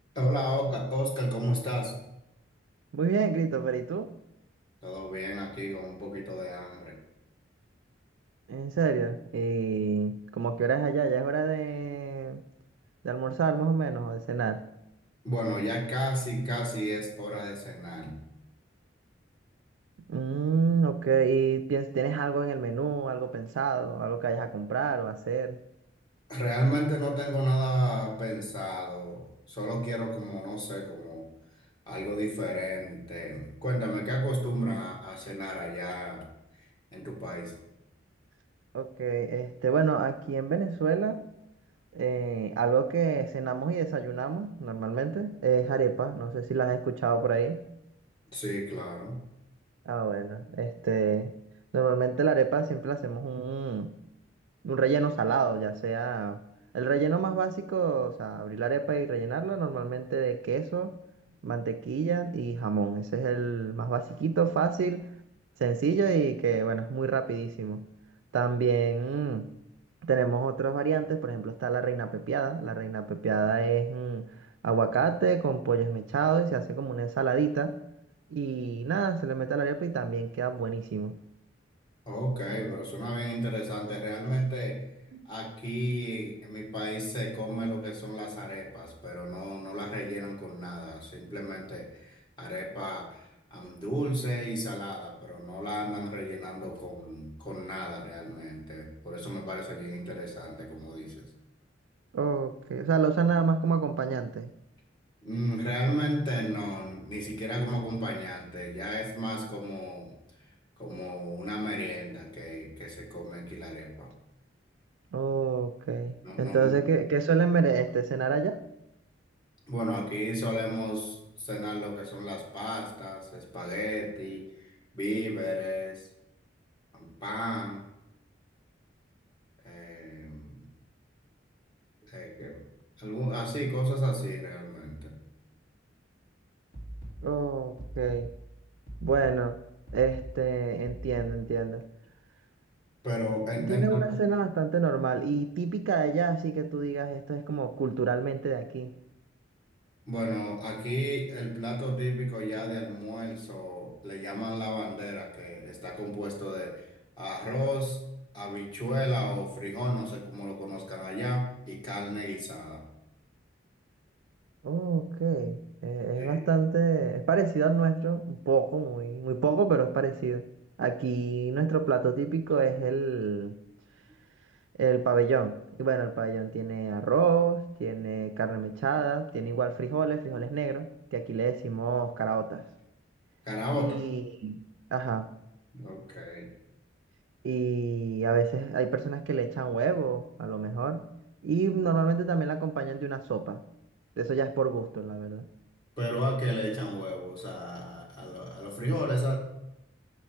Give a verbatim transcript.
Hola, Oca- Oscar, ¿cómo estás? Muy bien, Christopher, ¿y tú? Todo bien aquí con un poquito de hambre. ¿En serio? ¿Y como qué hora es allá? ¿Ya es hora de, de almorzar más o menos o de cenar? Bueno, ya casi, casi es hora de cenar. Mm, ok, ¿y piens- tienes algo en el menú, algo pensado, algo que vayas a comprar o hacer? Realmente no tengo nada pensado, solo quiero como, no sé, como algo diferente. Cuéntame, ¿qué acostumbran a, a cenar allá en tu país? Ok, este, bueno, aquí en Venezuela, eh, algo que cenamos y desayunamos normalmente es arepa, no sé si las has escuchado por ahí. Sí, claro. Ah, bueno, este, normalmente la arepa siempre le hacemos un, un relleno salado, ya sea el relleno más básico, o sea, abrir la arepa y rellenarla normalmente de queso, mantequilla y jamón. Ese es el más basiquito, fácil, sencillo y que, bueno, es muy rapidísimo. También mm, tenemos otras variantes, por ejemplo, está la reina pepiada. La reina pepiada es mm, aguacate con pollo esmechado y se hace como una ensaladita. Y nada, se le mete a la arepa y también queda buenísimo. Ok, pero suena bien interesante. Realmente aquí en mi país se come lo que son las arepas, pero no, no las rellenan con nada. Simplemente arepa am, dulce y salada, pero no la andan rellenando con, con nada realmente. Por eso me parece bien interesante, como dices. Ok, o sea, lo usan nada más como acompañante. Mm, Realmente no, ni siquiera como acompañante, ya es más como, como una merienda que, que se come aquí la arepa. Ok. No, no, Entonces, ¿qué, qué suelen ver este, cenar allá? bueno, aquí solemos cenar lo que son las pastas, espagueti, víveres, pan, eh, eh, que- algún- así, cosas así realmente. Ok. Bueno, este, entiendo, entiendo. Pero en, en Tiene tu, una cena bastante normal y típica de allá, así que tú digas, esto es como culturalmente de aquí. bueno, aquí el plato típico ya de almuerzo le llaman la bandera, que está compuesto de arroz, habichuela o frijol, no sé cómo lo conozcan allá, y carne guisada. Ok, eh, es Sí. bastante, es parecido al nuestro, un poco, muy, muy poco, pero es parecido. Aquí nuestro plato típico es el, el pabellón. Y bueno, el pabellón tiene arroz, tiene carne mechada, tiene igual frijoles, frijoles negros, que aquí le decimos caraotas. Caraota. Y, ajá, Ok. y a veces hay personas que le echan huevo, a lo mejor. Y normalmente también la acompañan de una sopa. Eso ya es por gusto, la verdad. Pero a qué le echan huevos, a, a, lo- a los frijoles. ¿Ah?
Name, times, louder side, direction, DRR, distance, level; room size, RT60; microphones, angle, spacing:
voice 1, 0.1-1.9 4.8-7.0 15.2-18.1 26.3-31.2 31.9-36.2 36.9-37.5 48.3-49.2 82.1-84.8 85.2-101.3 105.2-110.1 110.8-114.1 116.2-116.7 119.7-126.0 126.9-127.8 129.6-130.6 132.0-132.6 133.0-135.1 143.0-144.2 150.1-156.9 157.2-158.0 158.3-162.8 166.1-166.5 183.4-184.0 185.7-186.5 196.0-199.4, equal, 25° left, -2 dB, 1.6 m, -33 dB
voice 2, 2.9-4.1 8.5-12.4 13.0-14.7 20.1-25.6 38.7-41.2 41.9-47.6 49.9-51.3 51.7-53.9 54.6-56.4 56.7-60.9 61.4-65.1 65.6-67.9 68.3-69.5 70.0-74.3 74.6-77.8 78.3-81.2 85.1-85.3 102.1-104.5 115.1-118.6 137.2-138.3 139.0-139.6 139.9-141.8 143.6-148.9 164.6-170.5 170.8-173.6 174.8-182.6 183.8-185.3 187.4-191.0 191.4-193.6 194.2-195.5, right 6 dB, 80° right, 9 dB, 0.3 m, -28 dB
sound 1, 136.7-141.7, right 1 dB, 55° left, 2.1 m, -43 dB
6.5 x 5.4 x 4.4 m, 0.84 s
head